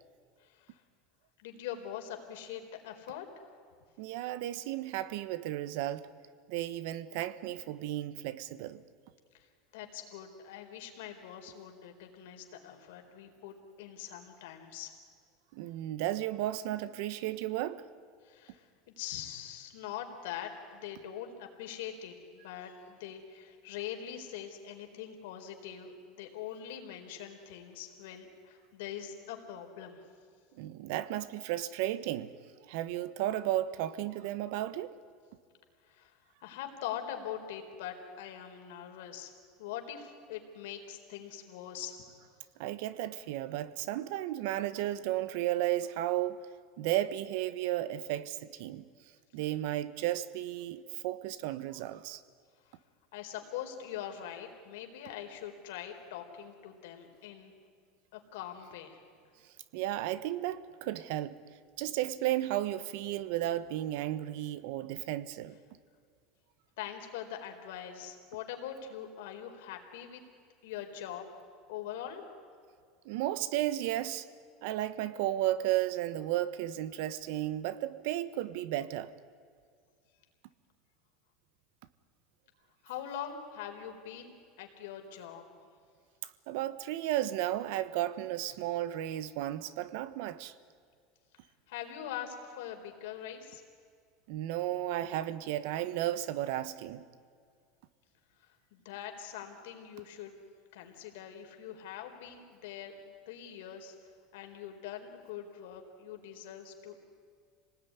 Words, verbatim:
Did your boss appreciate the effort? Yeah, they seemed happy with the result. They even thanked me for being flexible. That's good. I wish my boss would recognize the effort we put in sometimes. Mm, does your boss not appreciate your work? It's not that they don't appreciate it, but they rarely says anything positive. They only mention things when there is a problem. Mm, that must be frustrating. Have you thought about talking to them about it? I have thought about it, but I am nervous. What if it makes things worse? I get that fear, but sometimes managers don't realize how their behavior affects the team. They might just be focused on results. I suppose you are right. Maybe I should try talking to them in a calm way. Yeah, I think that could help. Just explain how you feel without being angry or defensive. Thanks for the advice. What about you? Are you happy with your job overall? Most days, yes, I like my coworkers and the work is interesting, but the pay could be better. How long have you been at your job? About three years now, I've gotten a small raise once, but not much. Have you asked for a bigger raise? No, I haven't yet. I'm nervous about asking. That's something you should consider. If you have been there three years and you done good work, you deserve to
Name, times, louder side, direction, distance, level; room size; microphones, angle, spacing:
voice 1, 0.4-0.8 1.4-3.3 9.3-9.5 9.7-14.9 18.2-18.7 19.0-30.0 35.9-36.2 36.4-39.3 39.6-42.0 53.1-57.5 58.1-59.0 66.8-70.2 70.6-71.3 71.7-72.2 82.8-84.3 84.6-85.4 91.7-93.6 98.7-100.4 100.7-104.0 104.3-107.0, left 10 dB, 80° left, 3.9 m, -43 dB
voice 2, 4.0-6.1 6.5-8.8 15.5-17.8 30.5-32.3 32.7-34.9 42.6-46.4 46.8-48.8 49.3-52.2 59.7-61.4 61.8-65.5 73.0-74.3 74.6-79.1 86.5-90.5 94.3-97.0, right 14 dB, 70° right, 1.2 m, -34 dB
27.0 x 19.0 x 9.7 m
supercardioid pair, 150°, 0 cm